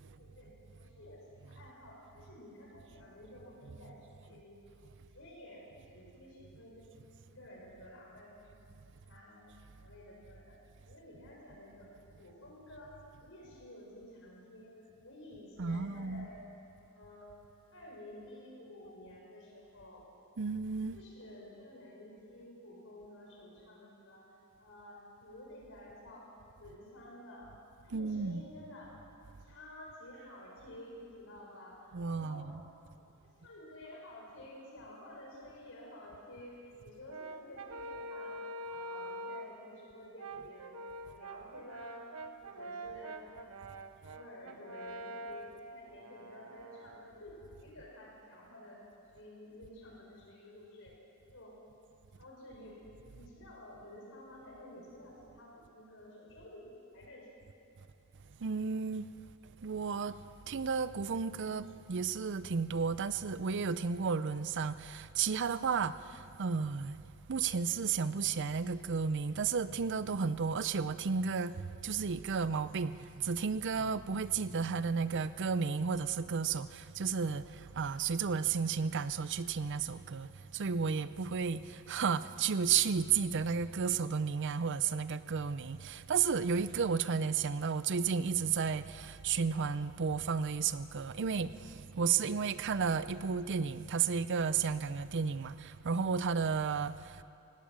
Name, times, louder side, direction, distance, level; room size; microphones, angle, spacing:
voice 1, 0.0-4.6 5.1-5.6 5.9-6.8 7.2-8.6 9.0-10.5 10.9-11.9 12.1-12.9 13.2-14.7 15.0-16.4 16.8-17.3 17.7-20.1 20.9-24.2 24.6-26.3 26.6-27.5 27.8-28.9 29.4-32.5 33.2-40.7 41.0-42.1 42.4-43.2 44.0-48.8 49.1-50.9 51.3-51.5 52.2-52.9 53.1-57.3, left 1 dB, 65° left, 6.4 m, -52 dB
voice 2, 15.6-16.3 20.4-21.0 27.9-28.4 31.9-32.6 58.4-59.1 59.6-60.2 60.5-67.0 67.3-97.2, right 5 dB, 55° right, 0.5 m, -33 dB
Brass instrument, 37.1-39.6 40.2-47.1, right 1 dB, 80° right, 1.1 m, -45 dB
19.0 x 16.0 x 8.9 m
head